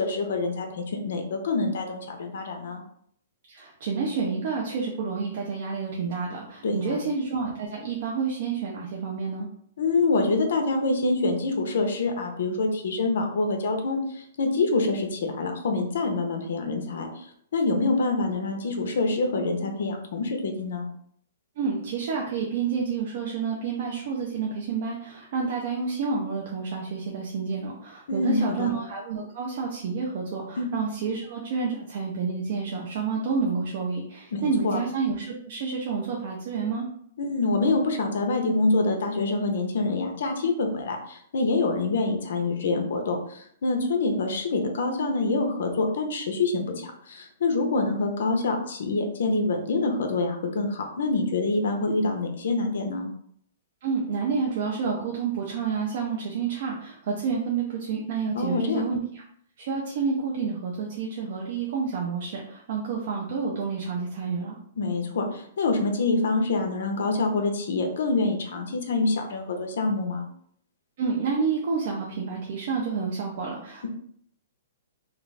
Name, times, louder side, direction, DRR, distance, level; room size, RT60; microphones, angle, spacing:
voice 1, 0.0-2.8 6.6-7.0 9.8-17.1 17.5-20.9 28.1-28.7 30.6-30.7 34.3-34.8 37.2-53.1 58.3-58.8 64.8-70.2, left 3 dB, 65° left, 4 dB, 0.6 m, -26 dB
voice 2, 3.5-9.5 21.6-36.9 53.8-59.2 59.6-64.6 71.0-73.9, right 5 dB, 45° right, -2 dB, 0.4 m, -29 dB
2.4 x 2.3 x 3.2 m, 0.65 s
hypercardioid pair, 175°, 0 cm